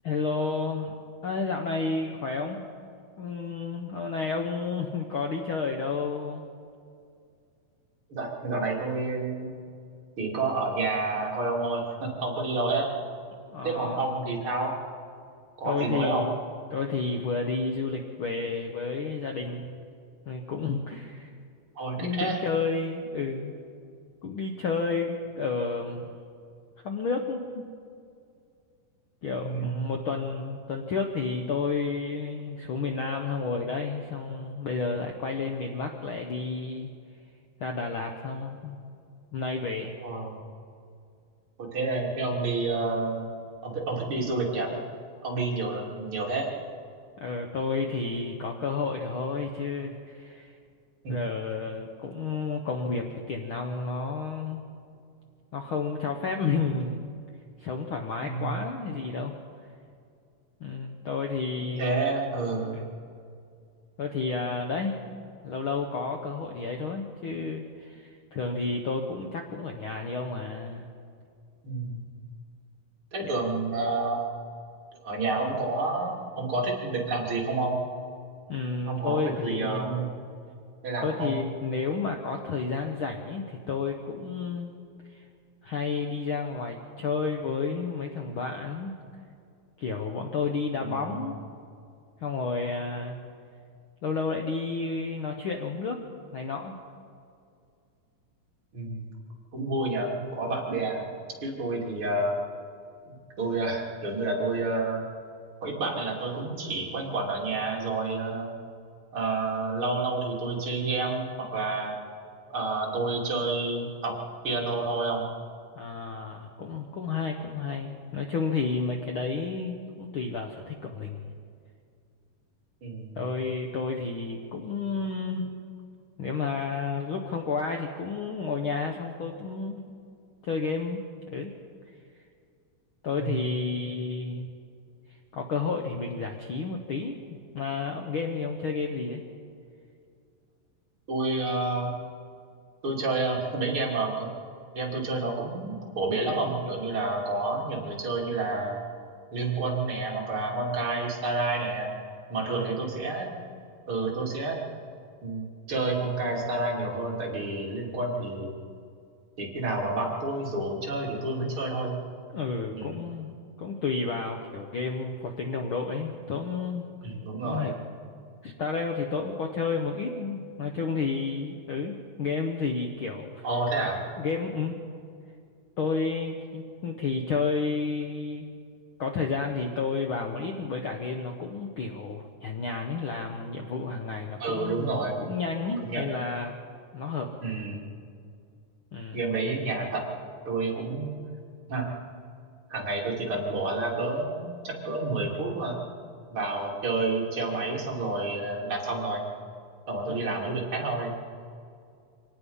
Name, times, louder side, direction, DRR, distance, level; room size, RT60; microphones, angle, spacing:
voice 1, 0.0-1.0 1.2-2.6 3.2-6.4 13.5-14.0 15.6-16.3 16.7-19.8 20.3-21.3 22.0-23.5 24.2-26.1 26.8-27.6 29.2-36.9 37.6-38.9 39.3-40.0 47.2-50.5 51.1-54.6 55.5-57.0 57.6-59.3 60.6-62.0 62.7-62.8 64.0-65.0 65.4-70.9 73.2-73.3 78.5-80.0 81.0-84.7 85.1-85.2 85.6-88.9 89.8-91.4 92.2-93.2 94.0-96.0 96.3-96.8 115.7-121.3 123.2-125.5 126.2-129.9 130.4-131.0 131.3-131.5 133.0-134.5 135.1-139.2 152.4-152.8 162.3-163.3 163.6-166.9 167.4-167.7 168.4-173.5 174.2-174.8 175.8-178.5 179.0-184.9 185.2-186.6 186.9-187.3 188.9-189.2 200.1-200.2, left 4 dB, 85° left, 3 dB, 1.1 m, -31 dB
voice 2, 8.1-9.5 10.2-12.9 13.6-14.8 15.6-16.3 21.7-22.3 29.4-29.8 40.0-40.4 41.6-43.3 43.6-44.7 45.2-46.5 51.0-51.2 58.2-58.6 61.8-62.8 71.6-72.0 73.1-74.2 75.0-77.8 78.9-80.1 80.8-81.3 90.8-91.2 98.7-99.2 99.5-102.4 103.1-105.0 105.6-108.5 109.1-111.9 112.5-114.1 114.4-115.3 122.8-123.2 133.2-133.5 141.1-141.9 142.8-144.3 144.7-148.8 149.3-151.9 152.3-153.3 153.9-154.6 155.2-158.5 159.4-162.0 162.7-163.0 167.0-167.8 173.4-174.0 184.4-185.2 185.8-186.0 187.4-187.9 189.1-190.0 190.4-191.1 191.7-191.9 192.7-195.8 196.3-199.2 199.9-201.1, right 3 dB, 40° right, -2 dB, 3.3 m, -29 dB
25.5 x 18.5 x 5.5 m, 2.3 s
omnidirectional pair, 4.1 m